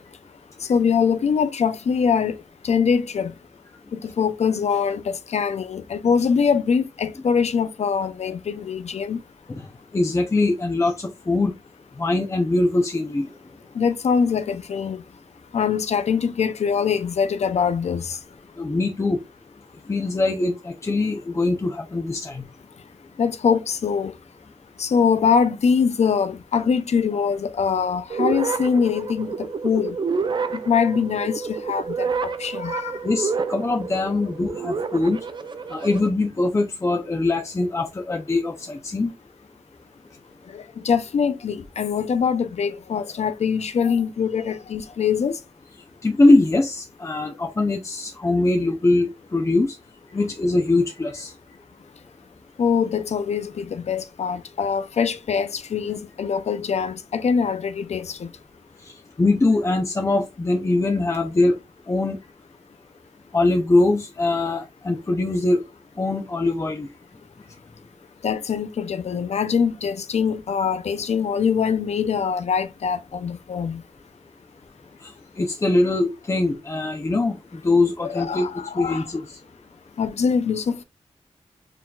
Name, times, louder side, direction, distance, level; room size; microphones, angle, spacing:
voice 1, 0.6-2.4 2.6-3.3 3.9-9.2 13.7-15.0 15.5-18.2 23.2-24.1 24.8-30.0 30.5-33.0 34.0-34.1 40.5-45.4 52.6-58.3 68.2-73.8 78.0-79.1 80.0-80.8, left 6 dB, 85° left, 0.6 m, -23 dB
voice 2, 9.9-11.5 12.0-13.3 18.6-19.2 19.9-22.4 33.0-35.2 35.7-39.1 46.0-49.8 50.1-51.3 59.2-61.6 61.9-62.2 63.3-65.6 66.0-66.9 75.0-75.1 75.4-77.4 77.6-78.5 78.8-79.2, left 2 dB, 25° left, 0.6 m, -22 dB
sound 1, 28.1-36.1, right 5 dB, 45° right, 0.6 m, -29 dB
4.6 x 3.8 x 2.3 m
wide cardioid pair, 140°, 11 cm